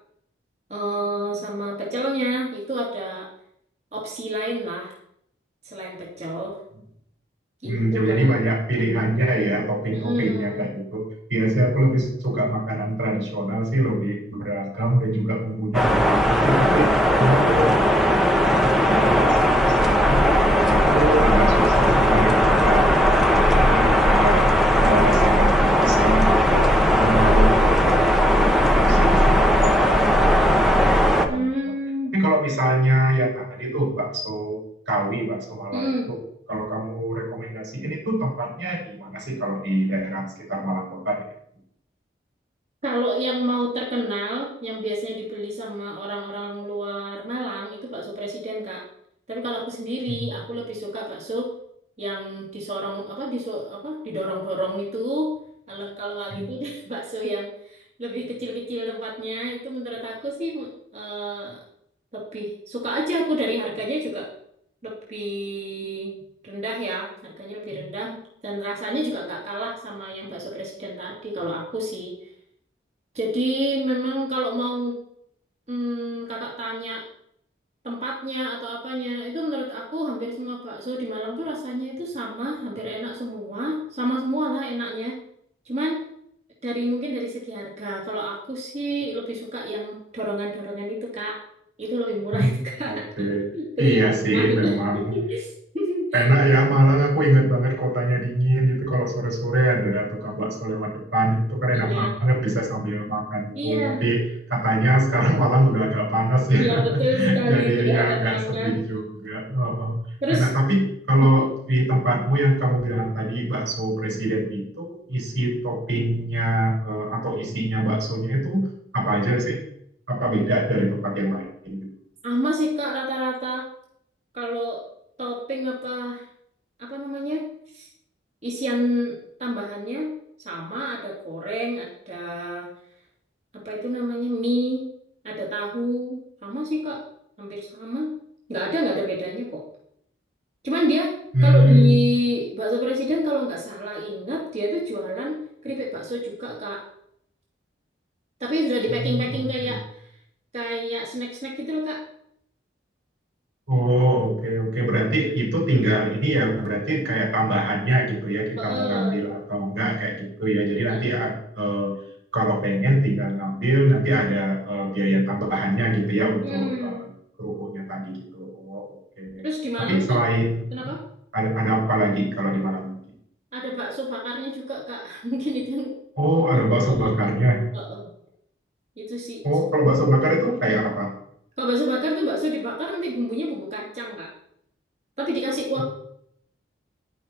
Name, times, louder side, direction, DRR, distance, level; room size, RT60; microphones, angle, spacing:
voice 1, 0.7-3.3 3.9-4.9 5.6-6.6 7.6-8.3 9.9-10.6 31.3-32.1 35.7-36.1 42.8-48.8 49.3-51.5 52.0-55.3 55.7-61.6 62.1-64.3 64.8-66.2 66.4-68.2 68.4-72.2 73.1-74.9 75.7-77.0 77.8-85.2 85.7-86.0 86.6-91.4 91.8-96.3 101.7-102.1 103.5-104.0 106.6-108.8 110.2-110.5 122.2-123.6 124.3-124.8 125.2-126.3 126.8-127.4 127.7-127.9 128.4-130.1 130.4-132.7 133.5-134.8 135.2-137.0 137.4-138.1 138.5-139.6 140.6-141.2 141.4-146.8 148.4-150.1 150.5-152.0 158.6-159.3 160.9-161.0 166.4-167.0 169.4-170.2 170.7-171.0 173.5-175.9 176.7-177.1 177.7-178.1 179.0-179.4 181.6-184.3 185.2-185.8, equal, 40° right, -3 dB, 2.6 m, -28 dB
voice 2, 7.6-16.9 17.2-20.3 20.7-24.4 24.8-26.7 27.0-28.3 28.8-31.7 32.1-34.6 34.9-36.2 36.5-41.2 50.1-50.2 56.3-56.4 92.3-93.5 93.8-95.0 96.1-104.2 104.5-110.0 110.3-118.6 118.9-119.6 120.1-121.9 141.3-142.0 149.0-149.8 153.7-161.9 162.3-167.1 167.4-169.4 169.8-170.7 171.3-173.0 176.2-177.6 179.4-181.1 185.8-185.9, right 1 dB, 85° right, -2 dB, 5.5 m, -23 dB
sound 1, 15.7-31.3, equal, ahead, 1.1 m, -17 dB
11.0 x 11.0 x 4.4 m, 0.69 s
head